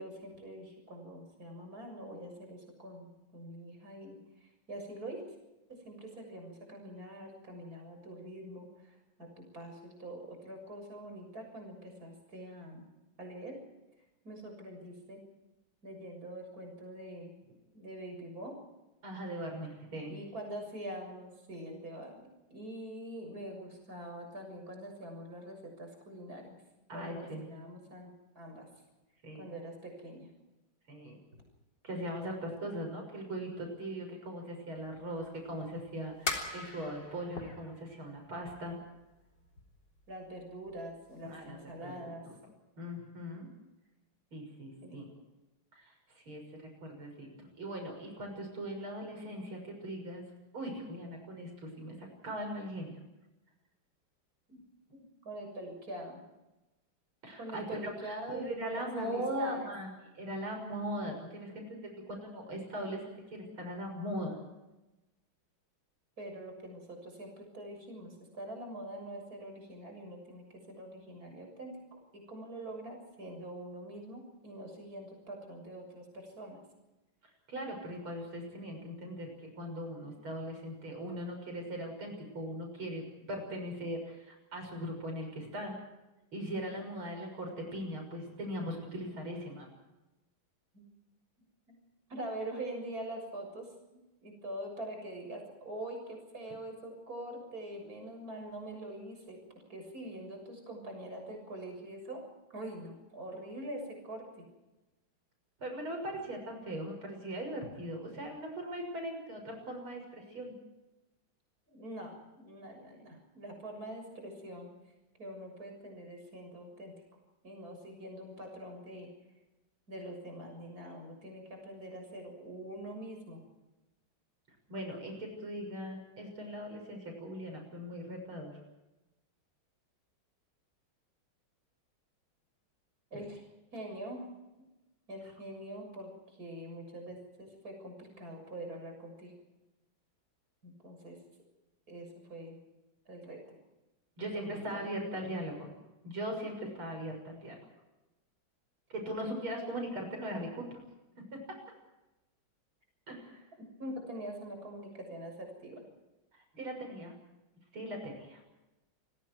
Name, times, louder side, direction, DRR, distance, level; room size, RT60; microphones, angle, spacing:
voice 1, 0.0-5.2 5.7-12.8 13.2-13.6 14.2-15.2 15.8-17.4 17.7-18.6 20.1-26.6 26.9-28.7 29.4-30.3 40.1-42.2 44.8-45.1 54.5-54.6 54.9-56.2 57.4-59.7 66.2-76.6 90.7-90.9 91.7-91.8 92.1-99.4 99.7-104.5 111.7-114.7 115.2-116.9 117.4-119.1 119.9-123.4 133.1-133.4 133.7-134.3 135.1-139.3 140.6-141.2 141.9-142.6 143.1-143.6 144.2-144.8 153.6-155.8, right 1 dB, 45° right, 3 dB, 7.4 m, -44 dB
voice 2, 19.0-20.1 26.9-27.5 29.2-29.5 30.9-31.2 31.8-38.8 41.2-41.9 42.3-42.4 42.8-43.5 44.3-45.1 45.8-50.2 50.5-53.0 57.2-59.9 60.1-64.4 77.2-79.3 79.6-85.8 86.3-89.7 105.6-110.5 124.7-128.6 144.2-145.7 146.0-147.6 148.9-150.7 151.3-151.6 153.1-153.5 156.3-157.2 157.7-158.4, equal, 85° right, 3 dB, 7.3 m, -40 dB
sound 1, 34.8-40.0 40.4-40.9 41.2-41.5 41.8-41.9, left 3 dB, 55° left, 4.3 m, -40 dB
29.5 x 23.0 x 4.7 m, 1.0 s
omnidirectional pair, 2.3 m